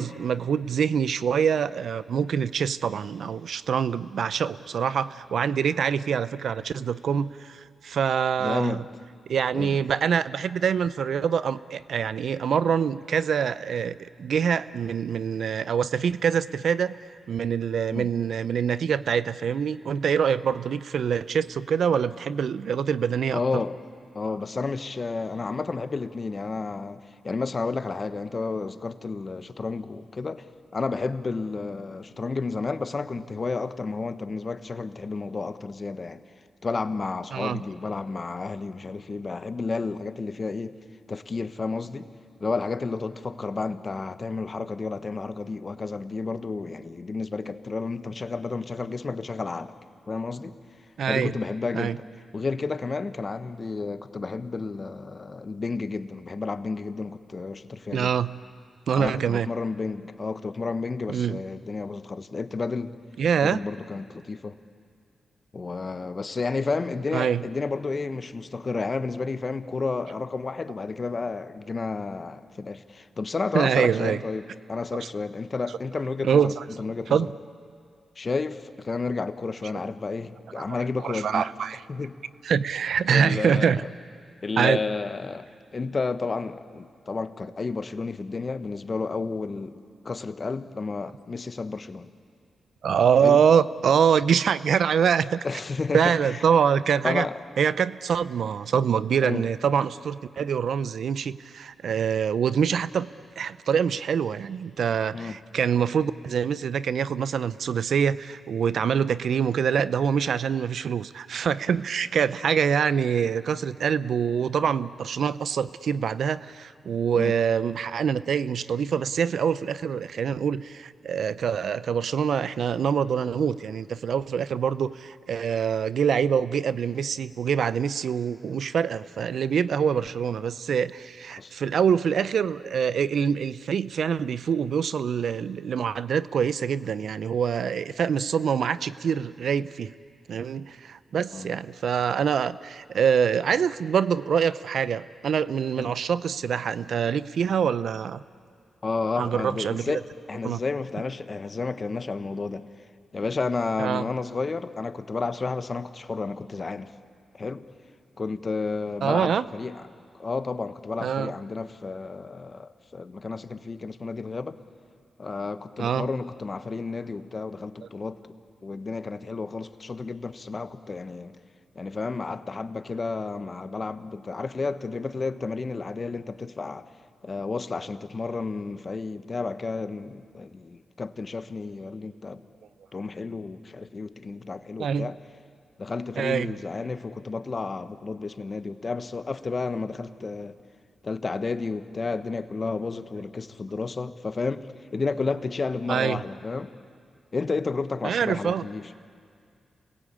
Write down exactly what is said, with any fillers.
مجهود ذهني شويه، آه، ممكن التشيس طبعا او الشطرنج بعشقه بصراحه، وعندي ريت عالي فيه على فكره على تشيس دوت كوم. ف اه. يعني ب- انا بحب دايما في الرياضه أم يعني ايه امرن كذا آه، جهه من من آه، او استفيد كذا استفاده من ال من من النتيجه بتاعتها، فاهمني؟ وانت ايه رايك برضه؟ ليك في التشيس وكده ولا بتحب الرياضات البدنيه اكتر؟ اه. اه بس انا مش انا عامه بحب الاثنين يعني. انا يعني مثلا اقول لك على حاجه، انت ذكرت الشطرنج وكده. انا بحب الشطرنج من زمان، بس انا كنت هوايه اكتر ما هو انت بالنسبه لك شكلك بتحب الموضوع اكتر زياده يعني. كنت بلعب مع اه. اصحابي وبلعب مع اهلي ومش عارف ايه. بحب اللي هي الحاجات اللي فيها ايه، تفكير، فاهم قصدي؟ اللي هو الحاجات اللي تقعد تفكر بقى انت هتعمل الحركه دي ولا هتعمل الحركه دي وهكذا. دي برضو يعني دي بالنسبه لي كانت رياضة، انت بتشغل بدل ما تشغل جسمك بتشغل عقلك، فاهم قصدي؟ فدي كنت ايوه بحبها جدا. ايوه. وغير كده كمان كان عندي كنت بحب ال- البنج جدا. بحب العب بنج جدا وكنت شاطر فيها جدا. اه اه وانا كنت كمان. بتمرن بنج اه كنت بتمرن بنج بس امم. الدنيا باظت خالص. لعبت بادل. بادل ياه. برضو كانت لطيفة. وبس يعني فاهم الدنيا ايوه. الدنيا برضو ايه مش مستقرة يعني. انا بالنسبة لي فاهم كورة رقم واحد، وبعد كده بقى جينا في الاخر. طب بس انا طب انا اسالك ايوه سؤال. ايوه. طيب انا اسالك سؤال، انت لا انت من وجهة نظرك انت من وجهة اتفضل. نظرك شايف، خلينا نرجع للكورة شوية. انا عارف بقى ايه عمال اجيب لك ووديك. ال ال عادي. انت طبعا طبعا كأي برشلوني في الدنيا بالنسبة له اول كسرة قلب لما ميسي ساب برشلونة. حلو. اه اه، الجيش على الجرح بقى. فعلا طبعا كان حاجه، فانا هي كانت صدمه صدمه كبيره ان مم. طبعا اسطوره النادي والرمز يمشي. آه وتمشي حتى ب- بطريقه مش حلوه يعني. انت مم. كان المفروض واحد زي ميسي ده كان ياخد مثلا سداسيه ويتعمل له تكريم وكده، لا ده هو مش عشان ما فيش فلوس. فكان كانت حاجه يعني كسرة قلب. وطبعا برشلونه اتاثر كتير بعدها مم. وحققنا نتائج مش نظيفه. بس هي في الاول وفي الاخر خلينا نقول آه، ك- كبرشلونه احنا نمرض ولا نموت يعني. انت في الاول وفي الاخر برضو آه، جه لعيبه وجه قبل ميسي وجه بعد ميسي و- ومش فارقه، فاللي بيبقى هو برشلونه بس. حصل. في الاول وفي الاخر آه، ال- الفريق فعلا بيفوق وبيوصل ل- لمعدلات كويسه جدا يعني. هو فاق من الصدمه وما عادش كتير غايب فيها، فاهمني؟ بس مم. يعني فانا آه، عايز اخد برضه رايك في حاجه. انا من من عشاق السباحه، انت ليك فيها ولا اه ما اه احنا جربتش قبل كده؟ ازاي احنا ازاي ما فتحناش احنا ازاي ما اتكلمناش عن الموضوع ده. يا باشا انا من اه وانا صغير انا كنت بلعب سباحة، بس انا ما كنتش حر، انا كنت زعانف. حلو. كنت آه، بلعب اه في فريق. اه طبعا كنت بلعب في فريق اه عندنا في آه، في المكان اللي انا ساكن فيه كان اسمه نادي الغابة. آه كنت اه. بتمرن وكنت مع فريق النادي وبتاع ودخلت بطولات. والدنيا كانت حلوه خالص. كنت شاطر جدا في السباحه وكنت يعني يعني فاهم قعدت حبه كده مع بلعب بت- عارف اللي هي التدريبات اللي هي التمارين العاديه اللي انت بتدفع آه وصل عشان تتمرن في اي بتاع. بعد كده الكابتن شافني قال لي انت بتعوم حلو ومش عارف ايه والتكنيك بتاعك حلو ايوه وبتاع. دخلت فريق ايوه. الزعانف وكنت بطلع بطولات باسم النادي وبتاع. بس وقفت بقى لما دخلت آه، تالتة إعدادي وبتاع. الدنيا كلها باظت وركزت في الدراسة، ففاهم الدنيا كلها بتتشقلب مرة ايوه واحدة، فاهم؟ أنت إيه تجربتك مع السباحة؟ عارف. ما اه قلتليش.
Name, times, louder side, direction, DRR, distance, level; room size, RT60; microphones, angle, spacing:
voice 1, 0.0-8.8 9.3-17.0 17.3-23.4 37.3-37.6 51.0-51.3 51.7-52.0 57.9-58.4 58.9-59.5 61.1-61.4 63.2-63.6 67.1-67.4 73.5-74.2 76.2-76.5 77.1-77.3 80.6-80.7 81.0-81.8 82.4-83.8 84.6-84.8 92.8-95.4 95.9-97.3 97.6-103.1 103.4-139.9 140.3-148.2 149.2-150.0 150.4-150.6 153.8-154.0 159.0-159.4 161.0-161.3 165.8-166.1 184.8-185.1 186.2-186.5 195.9-196.2 198.0-198.6, right 7 dB, 75° right, 16 dB, 0.6 m, -25 dB
voice 2, 8.4-8.9 9.5-9.8 17.9-18.1 23.3-23.8 24.1-36.2 36.6-40.8 41.1-42.1 42.4-49.7 50.1-50.6 51.1-52.0 52.3-58.1 58.9-63.0 63.4-64.6 65.5-77.3 78.2-81.4 81.9-82.2 83.1-83.8 84.4-92.1 93.2-93.4 95.4-96.4 97.0-97.4 99.2-99.5 105.1-105.4 117.1-117.3 131.3-131.5 141.3-141.5 145.8-145.9 148.8-152.7 153.1-156.9 157.3-157.6 158.2-159.8 160.1-164.6 165.2-168.3 168.6-171.4 171.7-176.9 177.2-182.4 182.9-185.2 185.8-190.5 191.0-196.7 197.3-198.9, left 4 dB, 45° left, 11 dB, 1.2 m, -31 dB
27.5 x 20.0 x 8.6 m, 2.2 s
cardioid pair, 55°, 0 cm